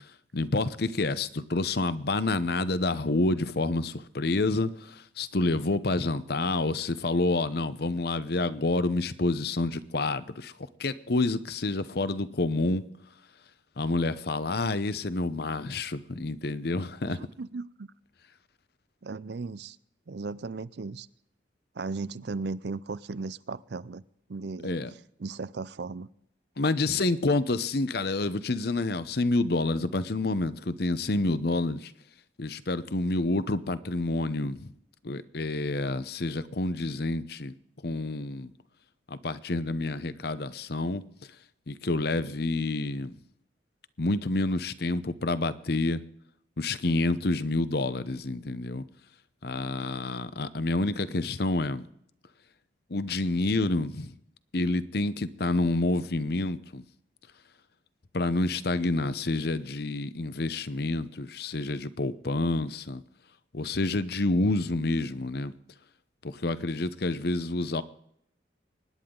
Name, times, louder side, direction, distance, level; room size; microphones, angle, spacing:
voice 1, 0.3-10.5 10.8-12.8 13.8-17.2 24.6-24.9 26.6-31.9 32.4-34.7 35.0-37.5 37.8-38.5 39.1-41.0 41.7-43.1 44.0-46.0 46.6-48.8 49.4-51.8 52.9-54.1 54.5-56.8 58.1-63.0 63.5-65.5 66.2-67.8, left 2 dB, 55° left, 0.8 m, -28 dB
voice 2, 17.2-17.9 19.0-19.8 20.1-21.1 21.8-24.0 24.3-24.8 25.2-26.1, right 3 dB, 60° right, 0.5 m, -36 dB
25.0 x 10.5 x 3.9 m
head